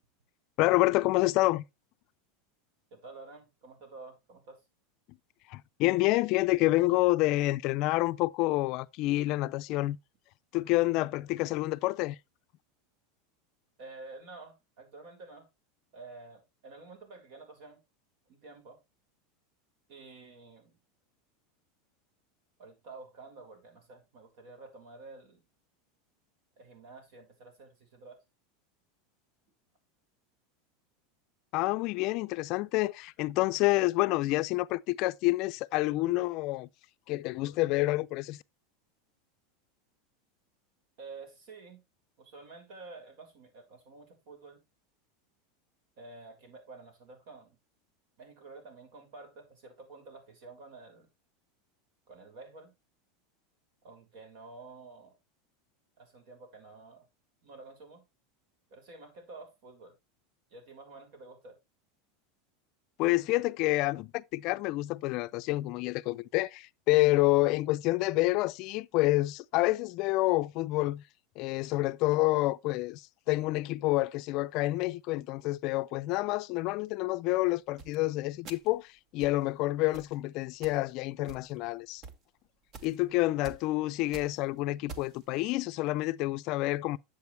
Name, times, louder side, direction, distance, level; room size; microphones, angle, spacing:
voice 1, 0.6-1.6 5.5-10.0 10.5-12.2 31.5-36.7 37.1-38.4 63.0-71.0 71.4-82.0 82.8-87.0, left 19 dB, 50° left, 0.5 m, -28 dB
voice 2, 2.9-4.6 13.8-15.5 15.9-17.8 18.3-18.8 19.9-20.8 22.6-25.5 26.6-28.2 41.0-41.8 42.2-44.6 46.0-47.6 48.2-51.1 52.1-52.7 53.8-55.2 56.0-57.1 57.4-58.0 58.7-59.9 60.5-61.6, right 3 dB, 60° right, 6.5 m, -50 dB
sound 1, 77.8-77.9 78.4-78.8 79.2-79.4 79.9-80.1 80.6-80.8 81.2-81.6 82.0-82.1 82.7-83.0 83.4-83.6 84.0-84.4 84.9-85.2, right 5 dB, 35° right, 1.6 m, -46 dB
11.0 x 7.6 x 3.3 m
supercardioid pair, 145°, 0 cm